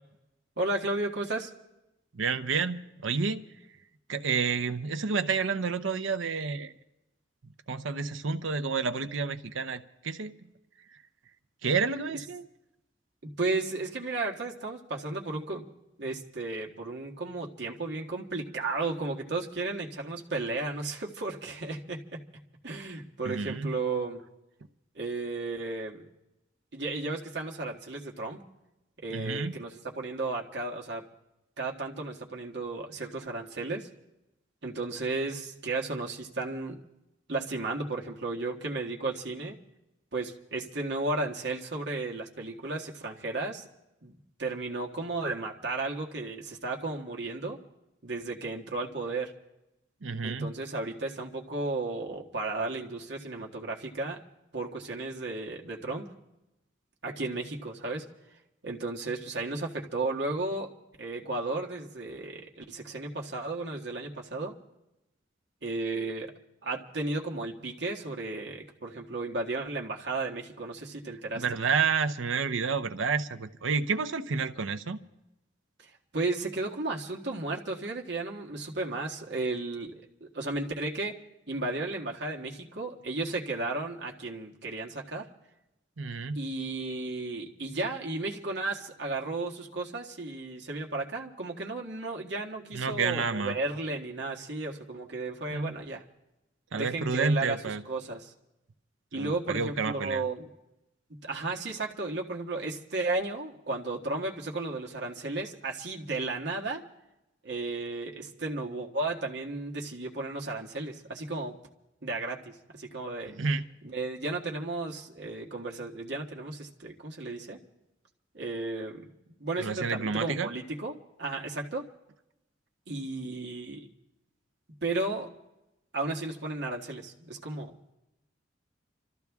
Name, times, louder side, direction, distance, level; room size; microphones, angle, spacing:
voice 1, 0.6-1.5 13.4-15.7 16.0-22.2 22.6-24.2 24.9-26.1 26.7-28.4 29.0-31.0 31.6-33.9 34.6-36.8 37.3-39.6 40.1-43.7 44.0-47.6 48.0-49.3 50.2-54.2 54.5-56.1 57.0-58.0 58.6-60.7 61.0-64.5 65.6-66.3 66.6-71.4 75.8-81.1 81.5-85.3 86.3-96.0 96.7-98.3 99.1-100.5 101.2-106.8 107.4-111.5 112.0-113.4 113.8-117.6 118.3-121.8 122.9-123.9 124.8-125.3 125.9-127.7, right 2 dB, 60° right, 1.5 m, -34 dB
voice 2, 2.1-3.4 4.1-6.7 7.7-10.3 11.6-12.5 23.2-23.7 29.1-29.5 50.0-50.5 71.3-75.0 86.0-86.4 92.7-93.6 95.5-95.7 96.7-97.8 99.1-100.2 113.3-113.6 119.6-120.5, right 5 dB, 85° right, 0.7 m, -30 dB
27.5 x 13.5 x 3.6 m
head